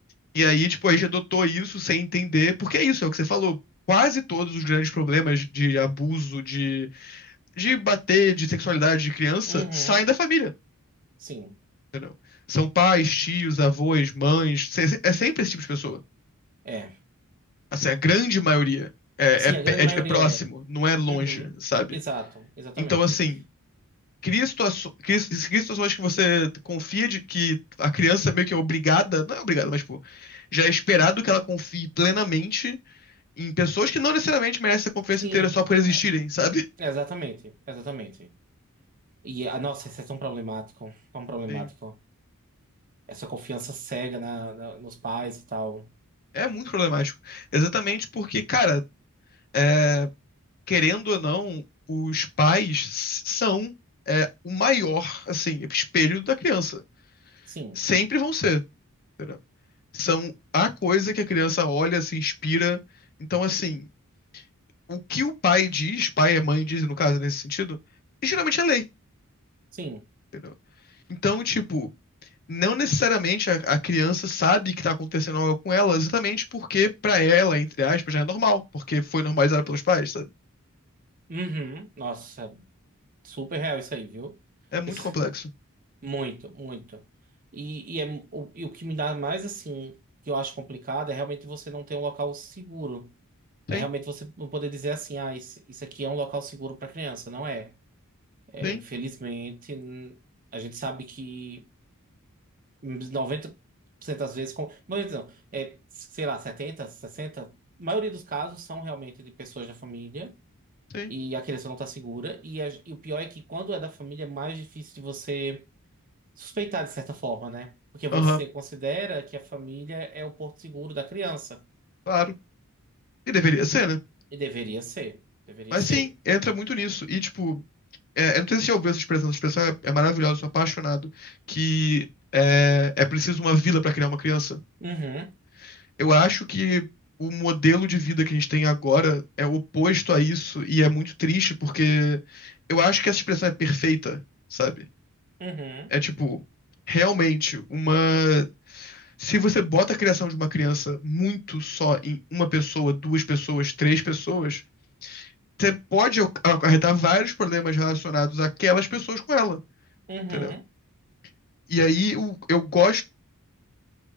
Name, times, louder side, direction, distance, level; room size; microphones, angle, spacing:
voice 1, 0.3-3.6 3.9-7.3 7.6-10.5 11.9-12.1 12.5-16.0 17.7-18.9 19.2-22.0 22.8-23.4 24.2-32.8 33.4-36.7 41.5-41.7 46.3-48.8 49.5-50.1 50.7-51.6 51.9-53.7 54.1-56.8 57.8-58.6 59.2-59.4 59.9-62.8 63.3-63.9 64.9-67.8 68.2-68.8 70.4-70.5 71.2-71.9 72.5-80.3 84.7-85.5 93.7-93.9 98.6-98.8 110.9-111.1 118.1-118.4 122.1-122.3 123.3-124.0 125.7-127.6 128.2-132.1 132.3-134.6 136.0-136.9 137.2-144.2 144.5-144.8 145.9-146.4 146.9-148.5 148.7-154.6 155.0-155.3 155.6-159.6 160.3-160.5 161.7-163.0, left 3 dB, 45° left, 0.5 m, -23 dB
voice 2, 9.5-10.0 11.2-11.5 16.6-17.0 19.4-20.4 21.1-21.5 21.9-23.0 35.2-35.5 35.9-36.0 36.8-38.3 39.2-42.0 43.1-45.9 57.5-57.8 69.7-70.0 81.3-82.6 83.2-84.4 84.9-85.1 86.0-87.0 87.5-90.0 90.3-93.1 93.7-97.7 98.5-100.2 100.5-101.6 102.8-103.5 104.0-107.5 107.8-110.4 111.1-115.6 116.4-121.6 124.3-125.2 125.5-126.1 134.8-135.3 145.4-145.9 160.1-160.6, right 3 dB, 40° right, 0.7 m, -33 dB
4.6 x 2.3 x 2.3 m
head